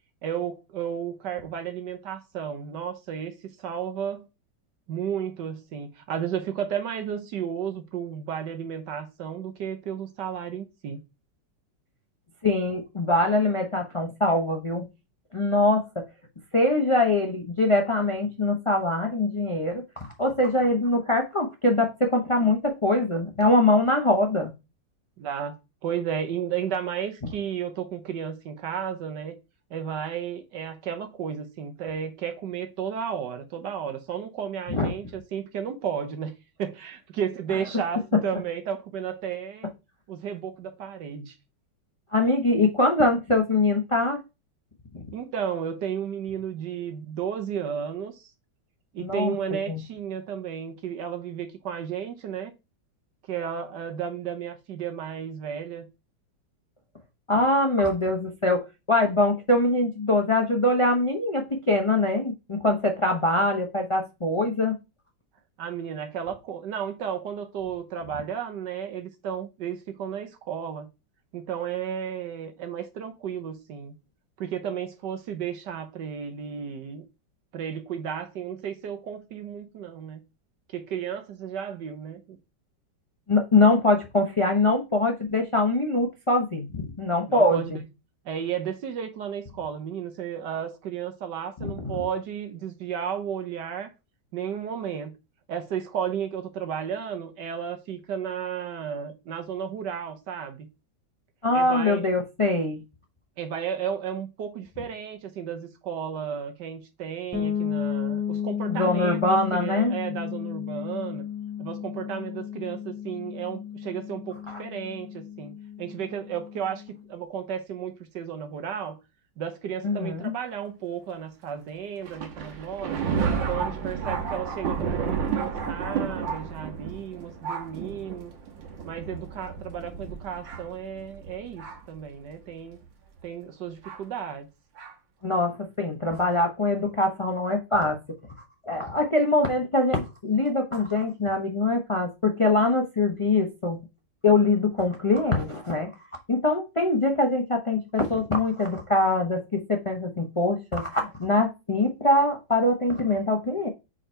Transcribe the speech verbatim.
É o, o, car- o vale alimentação. Nossa, esse salva muito, assim. Às vezes eu fico até mais ansioso pro vale alimentação do que pelo salário em si. Sim, vale alimentação salva, viu? Nossa, seja ele diretamente no salário, em dinheiro, ou seja ele no cartão, porque dá para você comprar muita coisa. É uma mão na roda. Dá. Pois é, ainda ainda mais que eu tô com criança em casa, né? É, vai, é aquela coisa, assim, é, quer comer toda hora, toda hora. Só não come a gente, assim, porque não pode, né? Porque se deixasse também, tava comendo até os rebocos da parede. Amiga, e quantos anos seus meninos tá? Então, eu tenho um menino de doze anos e tenho uma Nossa, gente. netinha também, que ela vive aqui com a gente, né? Que é a, a da, da minha filha mais velha. Ah, meu Deus do céu. Uai, bom que seu menino de doze ajuda a olhar a menininha pequena, né? Enquanto você trabalha, faz as coisas. A menina, aquela coisa. Não, então, quando eu tô trabalhando, né, eles estão, eles ficam na escola. Então é, é mais tranquilo, assim. Porque também se fosse deixar para ele, para ele cuidar, assim, não sei se eu confio muito, não, né? Porque criança, você já viu, né? N- não pode confiar e não pode deixar um minuto sozinho. Não Não pode. pode. É, e é desse jeito lá na escola. Menina, você- as crianças lá, você não pode desviar o olhar nenhum momento. Essa escolinha que eu tô trabalhando, ela fica na, na zona rural, sabe? É, Ah, meu vai, Deus, sei. é, vai, é, é um pouco diferente, assim, das escolas que a gente tem aqui na... Os Zona comportamentos das urbana, crianças, né? é, da zona urbana, os comportamentos das crianças, assim, é um, chega a ser um pouco diferente, assim. A gente vê que, é porque eu acho que acontece muito por ser zona rural, das crianças também Uhum. trabalhar um pouco lá nas fazendas, naquelas lojas, então a gente percebe que elas chegam também muito cansadas já ali, umas dormindo, mas educar, trabalhar com educação é, é isso também, né? Tem, tem suas dificuldades. Nossa, sim, trabalhar com educação não é fácil. É, aquele momento que a gente lida com gente, né, amigo, não é fácil, porque lá no serviço eu lido com clientes, né? Então, tem dia que a gente atende pessoas muito educadas, que você pensa assim, poxa, nasci pra, para o atendimento ao cliente.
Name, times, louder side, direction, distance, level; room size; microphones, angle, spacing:
voice 1, 0.2-4.3 4.9-11.0 25.2-25.6 25.8-29.4 29.7-36.3 36.6-39.7 40.1-41.4 45.1-48.3 48.9-52.5 53.3-55.9 65.6-70.9 71.3-73.9 74.4-77.1 77.5-80.2 80.7-82.4 87.3-87.8 88.2-93.9 94.3-95.1 95.5-100.7 101.5-102.1 103.4-111.3 111.6-115.5 115.8-116.8 117.1-119.0 119.4-123.0 123.4-128.3 128.8-132.8 133.2-134.5, right 8 dB, 70° right, 1.5 m, -33 dB
voice 2, 12.4-14.8 15.3-16.0 16.5-19.8 20.2-24.5 34.7-34.9 42.1-44.2 44.9-45.0 49.0-49.3 49.7-49.8 57.3-58.6 58.9-64.7 83.3-87.8 91.6-91.7 101.4-102.8 108.7-110.0 114.5-114.6 119.8-120.3 135.2-138.0 138.6-143.8 144.2-145.9 146.3-153.7, left 2 dB, 35° left, 0.4 m, -23 dB
sound 1, 107.3-117.0, left 8 dB, 10° right, 2.4 m, -33 dB
Thunder, 122.0-132.0 132.7-132.8 133.8-134.0 134.8-134.9, right 6 dB, 85° right, 1.8 m, -31 dB
5.0 x 4.9 x 4.4 m
omnidirectional pair, 2.0 m